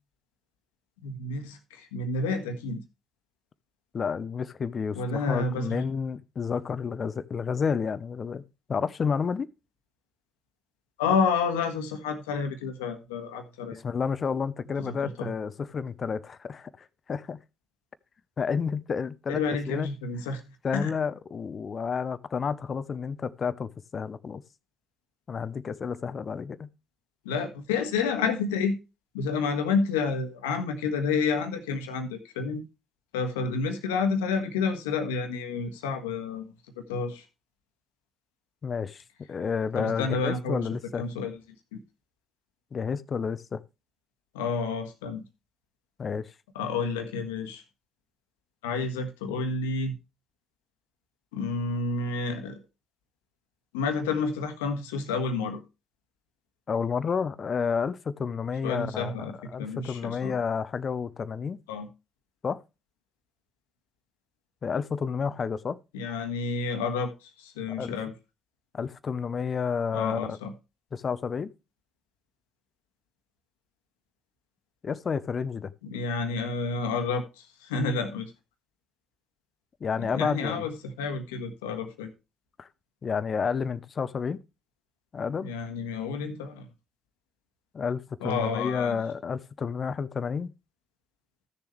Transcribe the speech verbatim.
المسك من نبات أكيد. لا، المسك ولا أنا بيستخرج بسرح؟ من ذكر الغزال الغزال يعني الغزال. تعرفش المعلومة دي؟ آه آه لا صح، عدت عليا قبل كده فعلا، لا، عدت عليا. بسم الله ما شاء الله، انت كده بدأت تذكرتها. آه، صفر من ثلاثة. مع ان الت- عيب التلات عليك يا باشا، أسئلة بنسخن. سهلة، وانا اقتنعت خلاص ان انت بتعطل في السهلة خلاص. انا هديك أسئلة سهلة بعد كده. لا في أسئلة، عارف أنت إيه، بتبقى معلومات عامة كده، لا هي عندك يا مش عندك، فاهم. ف- فالمسك ده عدت عليها قبل كده، بس لا يعني صعبة، ما افتكرتهاش. ماشي، آه، طب بقى استنى بقى، أنا جهزت أحاول ولا أشوف لك كام لسه؟ سؤال لذيذ كده. جهزت ولا لسه؟ آه آه استنى. ماشي. أقول لك يا باشا، عايزك تقول لي. مم، متى تم افتتاح قناة السويس لأول مرة؟ أول مرة آه، ألف تمنمية. سؤال سهل على فكرة، ألف مش صعب. تمنمية حاجة وتمانين. اه صح؟ ألف تمنمية وحاجة صح؟ يعني قربت بس مش ألف قوي. ألف تمنمية اه اه صح. تسعة وسبعين. يا اسطى، هي في الرينج ده. يعني آه قربت. لا مش. يعني يعني اه أبعد. بس حاول كده تقرب شوية. يعني أقل من تسعة وسبعين. أقدم. يعني أقول أنت اه. ألف اه تمنمية لا. ألف تمنمية واحد وتمانين.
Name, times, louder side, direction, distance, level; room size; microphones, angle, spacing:
voice 1, 1.0-2.8 4.9-5.8 11.0-13.8 14.8-15.3 19.3-20.4 20.7-20.9 27.2-28.8 29.1-32.6 33.1-36.5 36.9-37.2 39.7-40.7 41.0-41.4 44.3-45.2 46.5-47.6 48.6-49.9 51.3-52.6 53.7-55.6 58.6-60.4 61.7-61.9 65.9-68.1 69.9-70.5 75.8-78.3 80.0-82.1 85.4-86.7 88.2-89.0, left 4 dB, 80° left, 1.4 m, -30 dB
voice 2, 3.9-8.4 8.7-9.5 13.8-17.4 18.4-19.9 20.6-24.4 25.3-26.7 38.6-39.0 39.3-41.1 42.7-43.6 46.0-46.3 56.7-61.6 62.4-62.6 64.6-65.8 67.7-67.9 68.7-70.4 70.9-71.5 74.8-75.7 79.8-80.7 82.6-82.7 83.0-84.4 85.1-85.5 87.7-90.5, left 6 dB, 45° left, 0.7 m, -30 dB
14.5 x 7.0 x 3.3 m
hypercardioid pair, 45°, 0 cm